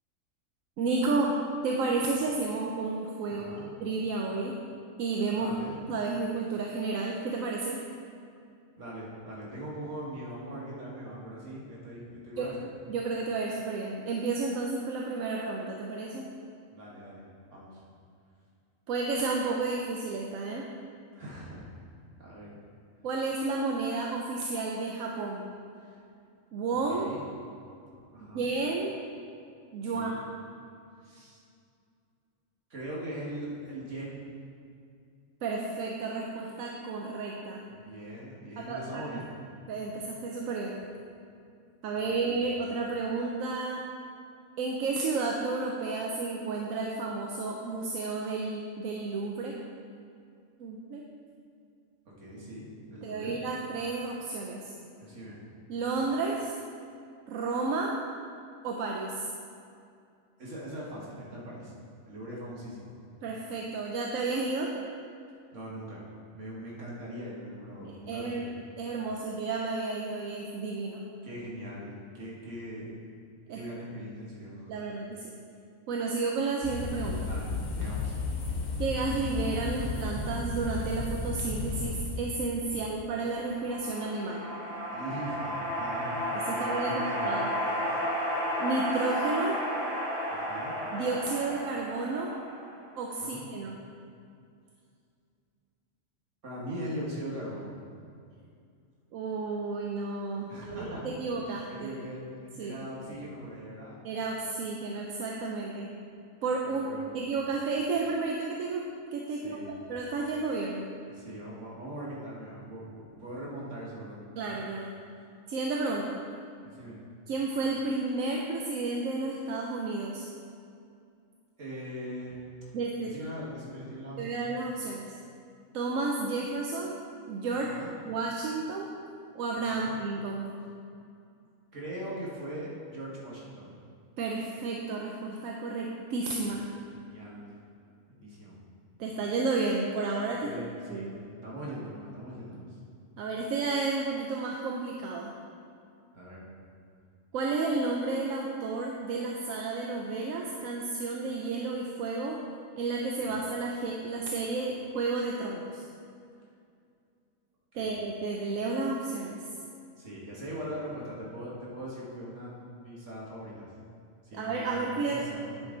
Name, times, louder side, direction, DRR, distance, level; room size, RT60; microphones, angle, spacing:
voice 1, 0.8-1.3 1.6-4.6 5.0-5.5 5.9-7.8 12.4-12.5 12.9-16.3 18.9-20.7 23.0-25.4 26.5-27.0 28.3-29.0 29.7-30.4 35.4-37.6 38.6-39.2 39.7-40.8 41.8-43.8 44.6-49.6 50.6-51.0 53.0-54.7 55.7-56.5 57.3-57.9 58.6-59.3 63.2-64.7 67.8-71.0 73.5-73.6 74.7-75.4 75.9-77.3 78.8-84.5 86.4-87.6 88.6-89.6 90.9-92.3 93.0-93.8 99.1-101.9 102.6-102.8 103.0-103.1 104.0-105.9 106.4-108.8 109.1-110.9 114.4-114.9 115.5-116.2 117.3-120.3 122.7-123.1 124.2-125.1 125.7-127.0 127.3-127.7 128.1-128.9 129.3-130.5 134.2-136.7 139.0-140.5 140.9-141.1 143.2-145.3 147.3-152.4 152.7-155.8 157.7-159.4 164.3-165.4, right 3 dB, 85° right, -1 dB, 1.1 m, -32 dB
voice 2, 3.3-3.6 5.4-5.8 8.8-12.7 16.7-17.2 17.5-17.8 21.1-21.7 22.2-22.6 25.8-26.0 26.9-27.2 28.1-28.5 29.9-30.2 31.0-31.4 32.7-34.2 37.7-39.3 42.1-42.5 52.1-53.3 55.0-55.4 60.4-61.7 62.1-63.0 65.5-66.1 66.3-68.5 71.2-73.0 73.5-74.7 77.3-78.2 78.7-78.8 82.7-82.8 84.9-86.2 86.5-87.3 87.8-88.1 90.3-90.8 93.2-93.4 96.4-97.7 100.5-101.0 101.5-104.0 106.6-107.2 109.3-109.7 111.1-114.2 116.6-117.0 121.6-122.4 123.1-124.4 127.7-127.9 129.7-129.9 131.7-133.7 137.1-137.5 138.1-138.6 140.4-141.1 141.4-142.8 146.1-146.5 153.2-153.5 157.7-157.9 160.0-163.7 164.2-165.7, equal, 65° right, -5 dB, 2.1 m, -41 dB
sound 1, 76.6-82.4, left 3 dB, 55° left, 1.3 m, -33 dB
Project On Hold, 83.4-92.9, equal, 25° right, 2.3 m, -32 dB
9.5 x 6.2 x 3.9 m, 2.4 s
omnidirectional pair, 1.4 m